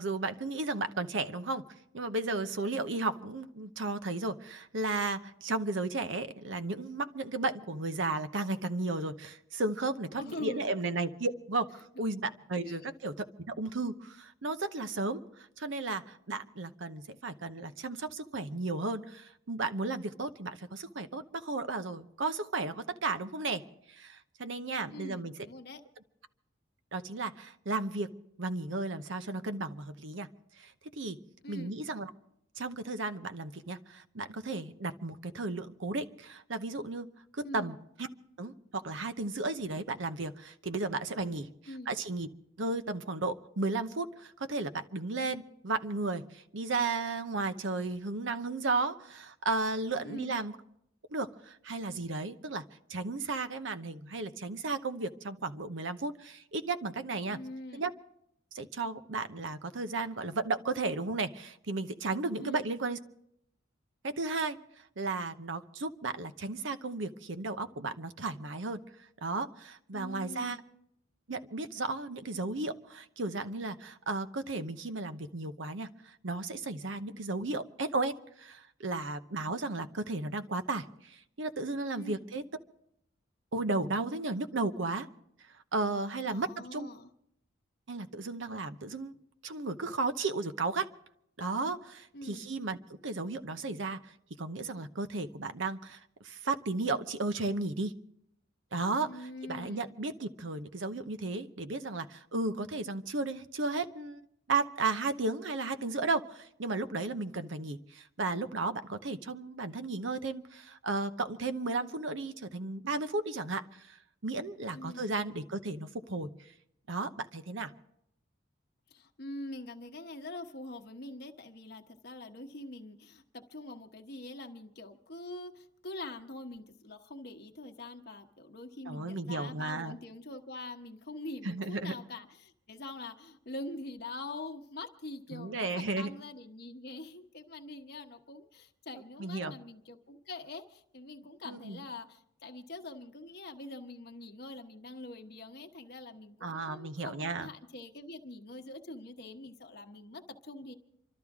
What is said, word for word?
Dù bạn cứ nghĩ rằng bạn còn trẻ, đúng không? Nhưng mà bây giờ số liệu y học cũng, cho thấy rồi là trong cái giới trẻ ấy, là những mắc những cái bệnh của người già là càng ngày càng nhiều rồi. Xương khớp này, thoát vị đĩa đệm này này kia, đúng không? Đúng Ôi, dạ dày rồi các kiểu, thậm chí là ung thư, nó rất là sớm. Cho nên là bạn là cần sẽ phải cần là chăm sóc sức khỏe nhiều hơn. Bạn muốn làm việc tốt thì bạn phải có sức khỏe tốt. Bác Hồ đã bảo rồi, có sức khỏe là có tất cả, đúng không nè? Cho nên nha, bây giờ Ừm, mình sẽ đúng rồi đấy. đó chính là làm việc và nghỉ ngơi làm sao cho nó cân bằng và hợp lý nha. Thế thì mình Ừm. nghĩ rằng là trong cái thời gian mà bạn làm việc nha, bạn có thể đặt một cái thời lượng cố định, là ví dụ như cứ tầm Ừm. hai tiếng hoặc là hai tiếng rưỡi gì đấy bạn làm việc, thì bây giờ bạn sẽ phải nghỉ. Ừm. Bạn chỉ nghỉ ngơi tầm khoảng độ mười lăm phút, có thể là bạn đứng lên, vặn người, đi ra ngoài trời hứng nắng hứng gió, ờ, lượn đi Ừm. làm cũng được, hay là gì đấy. Tức là tránh xa cái màn hình hay là tránh xa công việc trong khoảng độ mười lăm phút. Ít nhất bằng cách này nha, thứ Ừm. nhất sẽ cho bạn là có thời gian, gọi là, vận động cơ thể, đúng không nè? Thì mình sẽ tránh được những cái bệnh Ừm. liên quan đến s cái thứ hai là nó giúp bạn là tránh xa công việc, khiến đầu óc của bạn nó thoải mái hơn. Đó, và ngoài ra Ừm. nhận biết rõ những cái dấu hiệu, kiểu dạng như là, ờ, cơ thể mình khi mà làm việc nhiều quá nha, nó sẽ xảy ra những cái dấu hiệu S-O-S là báo rằng là cơ thể nó đang quá tải. Như là tự dưng đang làm việc Ừm. thế tự "Ôi, đầu đau thế nhỉ, nhức đầu quá!" Ờ, hay là mất tập trung, Ờ. hay là tự dưng đang làm, tự dưng trong người cứ khó chịu rồi cáu gắt. Đó, thì Ừm. khi mà những cái dấu hiệu đó xảy ra thì có nghĩa rằng là cơ thể của bạn đang phát tín hiệu: "Chị ơi, cho em nghỉ đi." Đó, thì bạn hãy nhận Ừm. biết kịp thời những cái dấu hiệu như thế để biết rằng là, ừ, có thể rằng chưa đ chưa hết, ưm, ba à, hai tiếng hay là hai tiếng rưỡi đâu, nhưng mà lúc đấy là mình cần phải nghỉ. Và lúc đó bạn có thể cho bản thân nghỉ ngơi thêm, ờ, cộng thêm mười lăm phút nữa đi, trở thành ba mươi phút đi chẳng hạn, miễn là có thời Ừm. gian để cơ thể nó phục hồi. Đó, bạn thấy thế nào? Ừm, mình cảm thấy cách này rất là phù hợp với mình đấy. Tại vì là thật ra là đôi khi mình tập trung vào một cái gì ấy là mình, kiểu, cứ cứ làm thôi, mình thực sự là không để ý thời gian. Và, kiểu, đôi khi Trời mình ơi, nhận mình ra hiểu á, ba mà. bốn tiếng trôi qua mình không nghỉ một phút nào cả. Thế xong là lưng thì đau, mắt thì, Đúng kiểu, cứ nè. phải căng ra để nhìn cái cái màn hình ấy là nó cũng chảy nước Mình mắt hiểu. mà mình, kiểu, cũng kệ ấy. Thế mình cũng cảm thấy Ừm. là tại vì trước giờ mình cứ nghĩ là bây giờ mình mà nghỉ ngơi là mình đang lười biếng ấy, thành ra là mình cũng À, mình hiểu không nha. hạn chế cái việc nghỉ ngơi giữa chừng như thế. Mình sợ là mình mất tập trung thì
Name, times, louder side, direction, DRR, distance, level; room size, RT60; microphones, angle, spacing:
voice 1, 0.0-1.6 1.9-23.6 23.9-25.3 26.9-28.1 28.4-30.3 30.6-31.2 31.5-32.1 32.6-37.1 37.3-38.1 38.4-41.5 41.9-42.3 42.6-50.5 51.1-52.6 52.9-57.4 57.7-57.9 58.5-63.0 64.0-70.6 71.3-78.1 78.4-82.4 83.5-85.1 85.7-86.9 87.9-89.1 89.4-90.9 91.4-92.8 93.0-94.1 94.4-97.9 98.7-99.1 99.5-116.3 116.9-117.7 128.9-130.0 131.4-131.9 135.3-136.1 139.2-139.5 141.4-141.8 146.4-147.5, right 3 dB, 70° right, 10 dB, 0.8 m, -34 dB
voice 2, 10.2-10.7 11.9-12.1 12.6-12.9 24.9-25.8 31.4-31.8 37.4-37.8 41.7-41.9 50.0-50.4 57.3-57.8 62.4-62.7 69.9-70.6 81.9-82.2 86.3-87.1 92.1-92.5 99.0-99.9 114.7-115.2 118.9-150.7, left 2 dB, 55° left, 5 dB, 1.1 m, -44 dB
28.0 x 12.5 x 3.6 m, 0.76 s
head